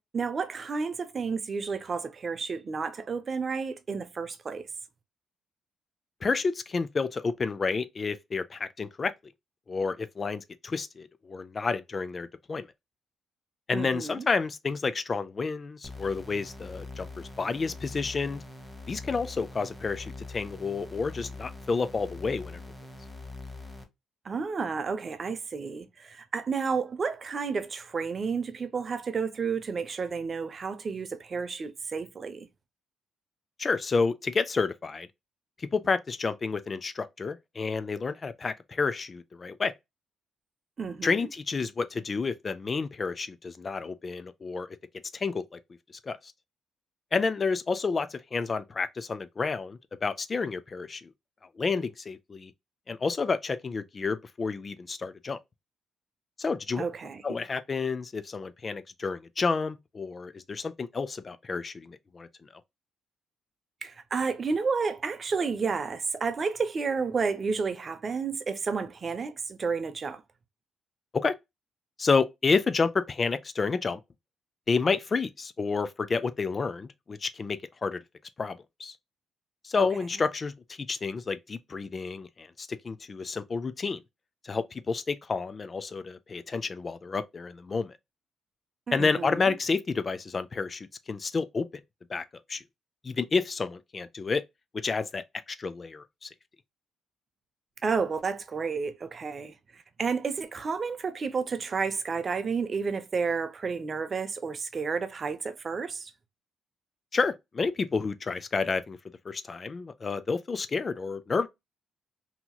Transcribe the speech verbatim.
Now, what kinds of things usually cause a parachute not to open right in the first place? Parachutes can fail to open right if they are packed incorrectly, or if lines get twisted or knotted during their deployment. And then Hmm. sometimes things like strong winds or the ways the jumper's body is positioned, these can also cause a parachute to tangle or just not fill up all the way when it opens. Ah, okay, I see. Uh, now, what kind of training do people have to go through to make sure they know how to use a parachute safely? Sure, so to get certified, people practice jumping with an instructor and they learn how to pack a parachute the right way. Training Hmm. teaches what to do if the main parachute does not open or if it gets tangled, like we've discussed. And then there's also lots of hands on practice on the ground about steering your parachute, about landing safely, and also about checking your gear before you even start a jump. So, did you want to know Okay. what happens if someone panics during a jump, or is there something else about parachuting that you wanted to know? Uh, you know what? Actually, yes. I'd like to hear what usually happens if someone panics during a jump. Okay. So, if a jumper panics during a jump, they might freeze or forget what they learned, which can make it harder to fix problems. So, Okay. instructors will teach things like deep breathing and sticking to a simple routine to help people stay calm and also to pay attention while they're up there in the moment. And then Hmm. automatic safety devices on parachutes can still open the backup chute, even if someone can't do it, which adds that extra layer of safety. Oh, well, that's great. Okay. And is it common for people to try skydiving even if they're pretty nervous or scared of heights at first? Sure, many people who try skydiving for the first time, uh, they'll feel scared or nervous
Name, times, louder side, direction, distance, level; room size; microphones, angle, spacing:
voice 1, 0.1-4.7 13.7-14.3 24.2-32.5 40.8-41.3 56.8-57.2 63.8-70.2 79.8-79.9 88.9-89.5 97.8-106.1, right 5 dB, 40° right, 0.5 m, -31 dB
voice 2, 6.2-9.1 9.7-12.7 13.7-18.4 18.9-22.6 33.6-35.1 35.6-39.7 41.0-44.7 45.1-45.6 46.0-46.2 47.1-51.0 51.6-52.5 52.9-55.4 56.4-56.8 57.2-62.3 71.1-71.3 72.0-74.0 74.7-78.0 78.4-78.9 79.6-80.5 80.9-84.0 84.4-87.9 88.9-91.7 92.1-92.6 93.0-94.4 94.7-95.2 95.6-96.3 107.1-109.0 109.3-111.5, left 4 dB, 35° left, 0.3 m, -30 dB
sound 1, 15.8-23.8, left 3 dB, 5° left, 0.8 m, -43 dB
2.8 x 2.8 x 2.2 m
cardioid pair, 90°, 0 cm